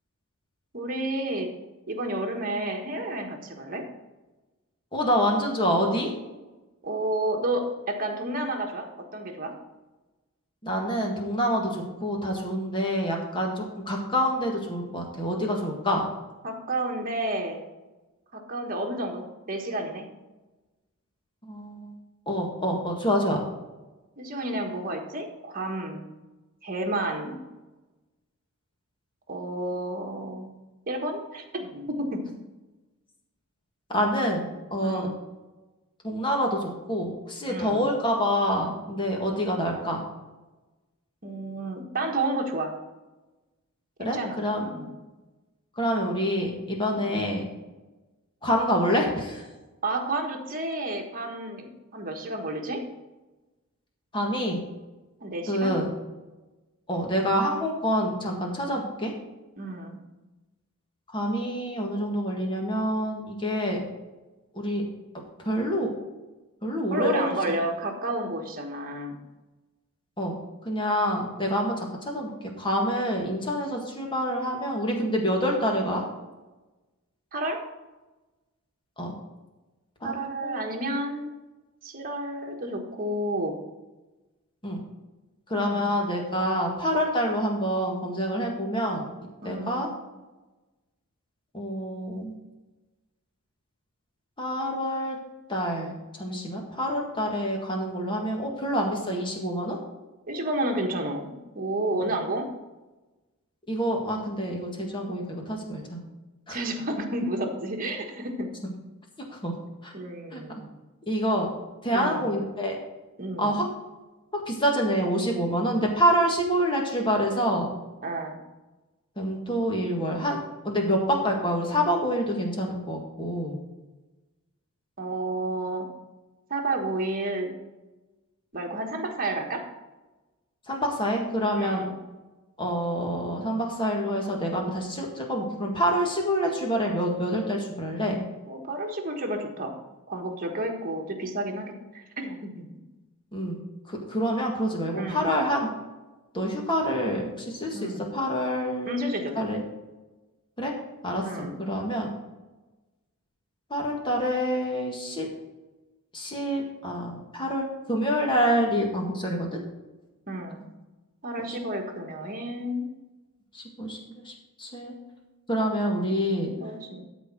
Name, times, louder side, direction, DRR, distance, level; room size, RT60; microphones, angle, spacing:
voice 1, 0.7-1.5 1.9-3.8 6.8-8.9 9.1-9.5 16.4-17.6 18.3-20.1 24.2-26.0 26.6-27.4 29.3-30.5 30.9-32.3 34.8-35.1 37.5-37.8 41.2-42.7 44.0-44.9 46.9-47.3 49.8-52.8 55.2-55.7 59.6-60.0 66.9-69.2 77.3-77.6 80.0-81.3 81.8-83.6 85.5-85.9 89.4-89.9 100.3-102.5 106.5-108.5 109.9-110.7 111.9-112.3 113.2-113.5 118.0-118.4 125.0-125.9 126.5-127.5 128.5-129.6 131.5-131.9 138.4-139.7 140.1-142.6 144.9-145.3 147.7-148.1 148.8-149.4 151.2-151.6 160.3-160.6 161.2-162.9 166.6-167.0, right 1 dB, 40° right, 2 dB, 1.4 m, -31 dB
voice 2, 4.9-6.1 10.6-16.0 21.5-21.9 22.3-23.4 33.9-35.1 36.0-40.0 44.0-44.7 45.8-47.4 48.4-49.4 54.1-54.6 55.5-55.9 56.9-59.1 61.1-63.8 64.5-64.8 65.4-65.9 66.6-67.3 70.2-70.4 70.6-72.3 72.6-76.0 79.0-79.2 80.0-80.6 84.6-84.8 85.5-89.1 89.4-89.9 91.5-92.3 94.4-95.2 95.5-99.8 102.0-102.1 103.7-106.0 106.5-106.6 109.3-109.5 109.8-109.9 110.3-110.4 111.1-111.5 111.8-112.8 113.4-113.6 114.3-117.7 119.2-123.6 130.7-131.9 132.6-138.2 143.3-143.6 143.9-145.7 146.3-149.0 149.4-149.6 150.6-150.7 151.0-152.1 153.7-155.3 156.1-159.5 161.4-161.6 163.5-164.0 164.3-164.4 164.6-164.9 165.5-166.5, equal, 20° left, 0 dB, 1.8 m, -27 dB
12.5 x 4.3 x 6.1 m, 1.1 s
head